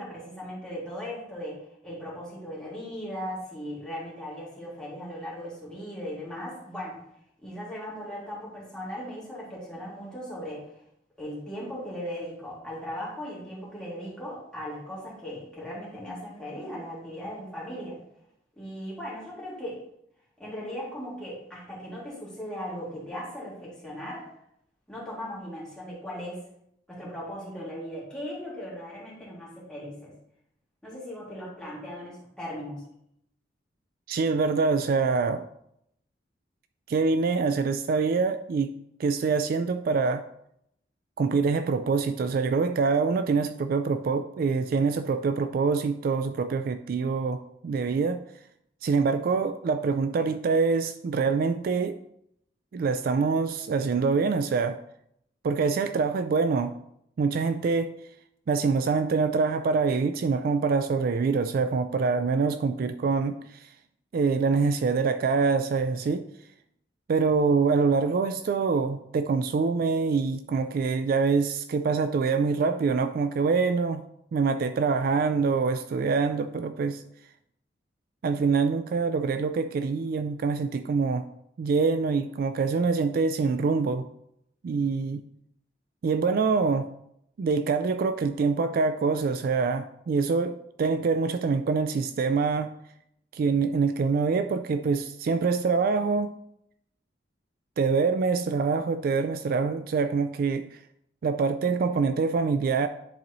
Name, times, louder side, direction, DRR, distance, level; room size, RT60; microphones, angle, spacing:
voice 1, 0.0-7.0 7.4-10.7 11.2-18.0 18.6-19.8 20.4-24.3 24.9-26.4 26.9-30.1 30.8-32.8 101.6-102.0, equal, 5° left, -7 dB, 2.5 m, -38 dB
voice 2, 34.1-35.5 36.9-38.7 39.0-40.3 41.2-48.2 48.8-52.0 52.7-54.8 55.4-56.7 57.2-57.9 58.5-63.7 64.1-66.3 67.1-74.0 74.3-77.0 78.2-81.3 81.6-84.1 84.6-85.2 86.0-86.9 87.4-92.7 93.3-96.3 97.8-100.8 101.2-102.9, right 4 dB, 55° right, 10 dB, 0.3 m, -25 dB
10.0 x 4.0 x 3.0 m, 0.76 s
head